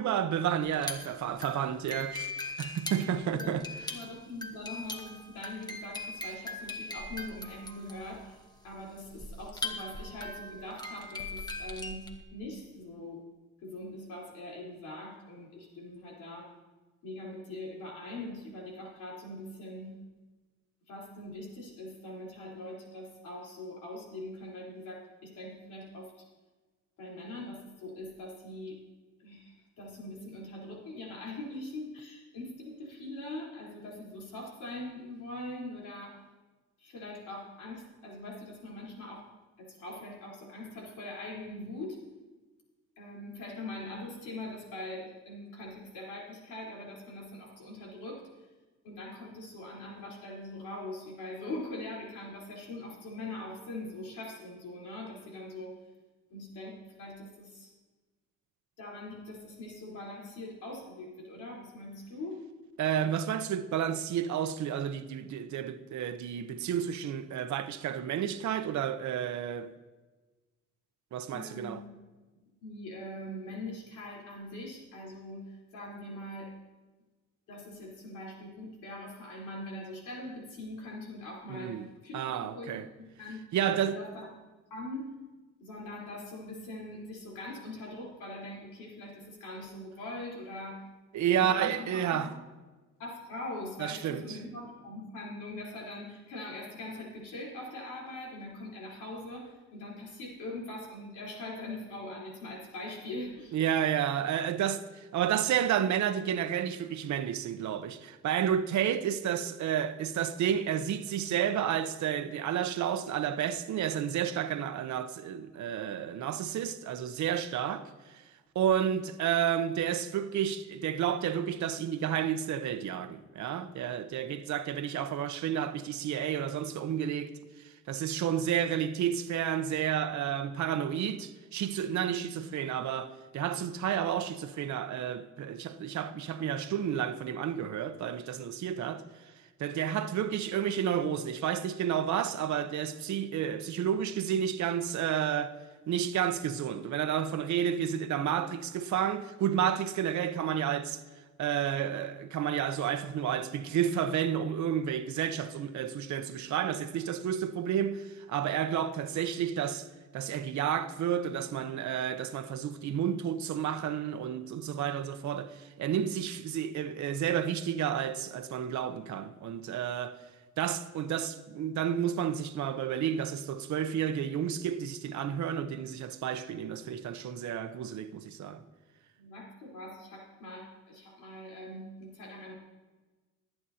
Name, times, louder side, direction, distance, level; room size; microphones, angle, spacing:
voice 1, 0.0-3.6 62.8-69.7 71.1-71.8 81.5-81.9 82.1-82.9 83.5-84.0 91.1-92.3 93.8-94.2 103.5-104.8 105.1-117.8 118.5-127.3 127.9-139.0 139.6-145.5 145.9-151.0 151.4-159.9 160.1-170.1 170.6-178.6, right 9 dB, 70° right, 0.9 m, -31 dB
sound 1, 0.7-12.2, left 2 dB, 15° left, 1.4 m, -40 dB
voice 2, 3.9-8.4 8.6-13.2 13.6-16.5 17.0-20.0 20.9-26.3 27.0-28.8 29.2-36.2 36.8-39.3 39.6-42.0 43.0-48.3 48.8-55.8 56.3-57.7 58.8-62.4 71.3-71.9 72.6-76.5 77.5-81.8 82.0-82.8 83.1-83.4 83.7-84.3 84.7-85.0 85.6-90.8 91.3-92.4 93.0-103.6 179.2-182.5, left 1 dB, 85° left, 3.9 m, -42 dB
21.0 x 9.2 x 2.8 m
cardioid pair, 90°, 30 cm